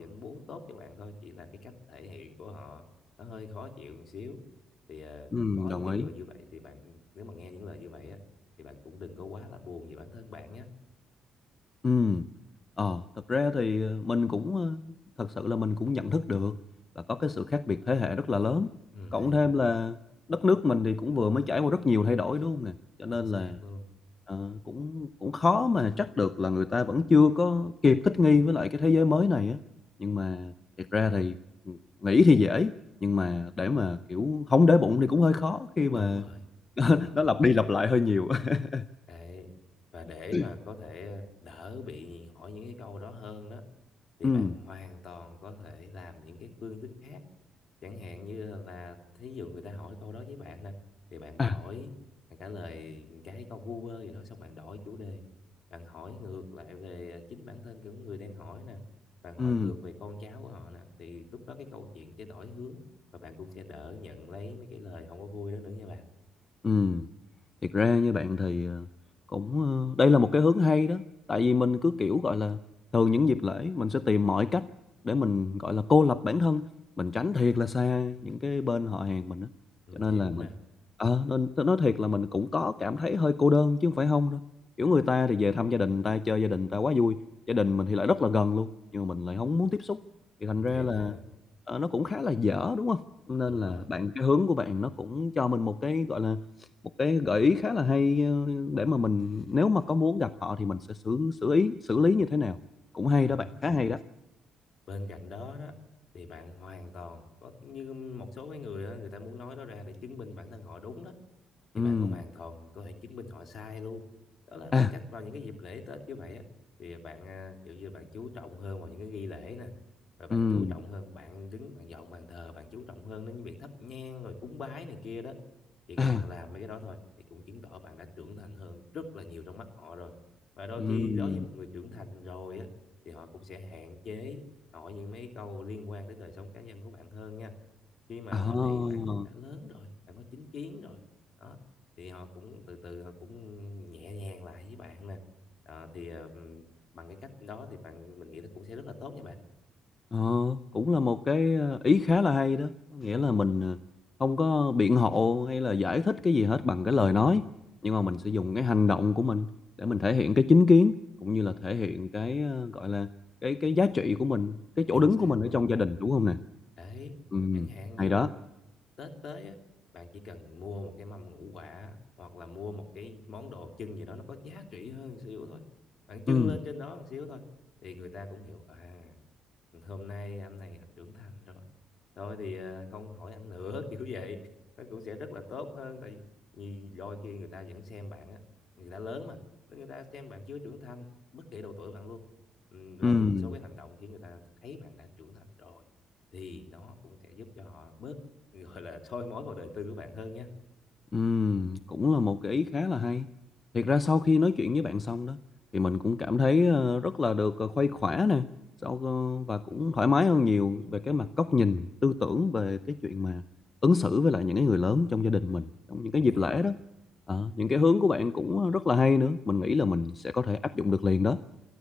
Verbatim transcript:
vẫn muốn tốt cho bạn thôi, chỉ là cái cách thể hiện của họ nó hơi khó chịu một xíu. Thì, ờ, Ừm, có những đồng cái ý. người như vậy thì bạn nếu mà nghe những lời như vậy á, thì bạn cũng đừng có quá là buồn về bản thân bạn nhé. Ừm, ờ, thật ra thì, ờ, mình cũng, ơ, thật sự là mình cũng nhận thức được là có cái sự khác biệt thế hệ rất là lớn, Ừm, cộng đấy, thêm là đất nước mình thì cũng vừa mới trải qua rất nhiều thay đổi, đúng hông nè? Cho chính nên là, xác luôn. ờ, cũng cũng khó mà trách được là người ta vẫn chưa có kịp thích nghi với lại cái thế giới mới này á. Nhưng mà thiệt ra thì, ừm, nghĩ thì dễ, nhưng mà để mà, kiểu, hông để bụng thì cũng hơi khó khi Đúng mà rồi. nó lặp đi lặp lại hơi nhiều. Đấy, và để mà có thể đỡ bị hỏi những cái câu đó hơn đó, thì bạn Ừm, hoàn toàn có thể làm những cái phương thức khác. Chẳng hạn như là thí dụ người ta hỏi câu đó với bạn nè, thì bạn à, đổi, bạn trả lời cái câu vu vơ gì đó, xong bạn đổi chủ đề. Bạn hỏi ngược lại về chính bản thân của người đang hỏi nè, bạn hỏi ừm, ngược về con cháu của họ nè, thì lúc đó cái câu chuyện sẽ đổi hướng và bạn cũng sẽ đỡ nhận lấy mấy cái lời không có vui đó nữa nha bạn. ừm. Thiệt ra như bạn thì, ờ, cũng, ơ đây là một cái hướng hay đó, tại vì mình cứ, kiểu, gọi là, thường những dịp lễ mình sẽ tìm mọi cách để mình, gọi là, cô lập bản thân, mình tránh thiệt là xa những cái bên họ hàng mình á. Cho Mình nên là hiểu mình nè, ờ, nên t nói thiệt là mình cũng có cảm thấy hơi cô đơn chứ hông phải hông đâu. Kiểu, người ta thì về thăm gia đình người ta, chơi gia đình người ta quá vui, gia đình mình thì lại rất là gần luôn, nhưng mà mình lại hổng muốn tiếp xúc, thì thành ra thiệt là, ha, ờ, nó cũng khá là dở, đúng hông? Nên đúng là rồi. bạn cái hướng của bạn nó cũng cho mình một cái, gọi là, một cái gợi ý khá là hay, ơ, để mà mình nếu mà có muốn gặp họ thì mình sẽ xử xử ý xử lý như thế nào. Cũng hay đó bạn, Ừm. khá hay đó. Bên cạnh đó đó, thì bạn hoàn toàn có như một số cái người á, người ta muốn nói nó ra để chứng minh bản thân họ đúng đó, thì bạn cũng Ừm, hoàn toàn có thể chứng minh họ sai luôn. Đó là bằng à, cách vào những cái dịp lễ Tết như vậy á, thì bạn, à, kiểu như, bạn chú trọng hơn vào những cái nghi lễ nè, rồi bạn chú ừm, trọng hơn, bạn đứng bạn dọn bàn thờ, bạn chú trọng hơn đến những việc thắp nhang rồi cúng bái này kia đó. Chỉ cần bạn à, làm mấy cái đó thôi thì cũng chứng tỏ bạn đã trưởng thành hơn rất là nhiều trong mắt họ rồi. Và đôi khi đối với ừm, một người trưởng thành rồi á, thì họ cũng sẽ hạn chế hỏi những mấy câu liên quan đến đời sống cá nhân của bạn hơn nha. Khi mà họ thấy bạn à, đã lớn rồi, bạn có chính kiến rồi, đó, thì họ cũng từ từ họ cũng nhẹ nhàng lại với bạn nè. Đó, thì, ờ, ừm, bằng cái cách đó thì bạn mình nghĩ là cũng sẽ rất là tốt nha bạn. ờ, cũng là một cái, ơ, ý khá là hay đó. Có nghĩa là mình, ờ, hông có biện hộ hay là giải thích cái gì hết bằng cái lời nói, nhưng mà mình sẽ dùng cái hành động của mình để mình thể hiện cái chính kiến, cũng như là thể hiện cái, ơ, gọi là, cái cái giá trị của mình, cái chỗ Chính đứng của mình xác ở trong gia luôn. đình, đúng hông nè? Đấy, chẳng Ừm, hạn hay như đó. là Tết tới á, bạn chỉ cần mua một cái mâm ngũ quả hoặc là mua một cái món đồ trưng gì đó nó có giá trị hơn một xíu thôi. Bạn trưng lên Ừm, trên đó một xíu thôi thì người ta cũng hiểu, à, hôm nay anh này đã trưởng thành rồi. Thôi thì, ờ, không hỏi anh nữa, kiểu vậy, nó cũng sẽ rất là tốt hơn. Tại vì đôi khi người ta vẫn xem bạn á, người ta lớn mà, nên người ta xem bạn chưa trưởng thành, bất kỳ độ tuổi bạn luôn. Ừm, rồi một số ừm. cái hành động khiến người ta thấy bạn đã trưởng thành rồi, thì nó cũng sẽ giúp cho họ bớt, gọi là, soi mói vào đời tư của bạn hơn nhé. Ừm, cũng là một cái ý khá là hay. Thiệt ra sau khi nói chuyện với bạn xong đó, thì mình cũng cảm thấy, ơ, rất là được, ờ, khuây khỏa nè, sau ơ, và cũng thoải mái hơn nhiều về cái mặt góc nhìn, tư tưởng về cái chuyện mà ứng xử với lại những cái người lớn trong gia đình mình trong những cái dịp lễ đó. Ờ, những cái hướng của bạn cũng, rất là hay nữa, mình nghĩ là mình sẽ có thể áp dụng được liền đó.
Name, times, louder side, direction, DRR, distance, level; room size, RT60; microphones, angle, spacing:
voice 1, 0.0-2.8 3.2-4.4 4.9-5.3 5.5-8.2 8.6-10.7 18.9-19.4 23.1-23.8 35.9-36.4 36.8-37.1 39.1-39.5 39.9-43.6 44.2-47.2 47.8-50.7 51.1-51.9 52.4-55.2 55.7-58.8 59.2-62.8 63.1-66.0 79.9-80.6 90.5-91.2 93.4-93.9 103.2-103.6 104.9-105.7 106.1-111.1 111.7-114.0 114.5-116.4 116.8-119.7 120.2-125.3 125.9-127.0 127.3-130.1 130.6-132.7 133.0-134.4 134.7-137.5 138.1-141.0 141.4-141.6 142.0-145.2 145.6-146.7 146.9-149.4 156.9-157.3 164.9-165.6 166.8-167.1 167.5-168.3 169.0-169.6 169.9-175.6 176.1-177.4 177.8-179.2 179.7-181.6 182.2-184.4 184.8-186.2 186.5-188.4 188.7-189.4 189.7-192.2 192.7-195.8 196.3-198.2 198.5-200.5 216.1-216.6, left 4 dB, 60° left, 5 dB, 3.0 m, -43 dB
voice 2, 5.3-6.1 11.8-12.3 12.8-16.6 17.0-18.7 19.1-20.0 20.3-23.6 24.3-29.6 30.0-31.4 31.7-32.7 33.0-36.2 36.8-38.8 40.3-40.5 44.2-44.5 51.4-51.6 59.4-59.7 66.6-67.1 67.6-68.9 69.3-71.0 71.3-72.6 72.9-74.7 75.0-76.7 77.0-79.5 79.9-80.5 81.0-84.4 84.8-87.2 87.5-90.0 90.4-91.1 91.7-93.0 93.3-96.7 97.0-102.6 102.9-104.0 111.7-112.2 114.7-114.9 120.3-120.7 126.0-126.2 130.8-131.4 138.3-139.3 150.1-153.8 154.2-157.4 157.8-159.5 159.8-163.1 163.4-166.4 167.3-167.7 168.0-168.3 176.3-176.5 193.0-193.5 201.1-203.3 203.7-205.4 205.7-208.5 208.8-213.4 213.8-216.8 217.3-221.4, left 4 dB, 35° left, 13 dB, 0.6 m, -26 dB
27.0 x 12.0 x 8.5 m, 0.92 s
cardioid pair, 90°, 0 cm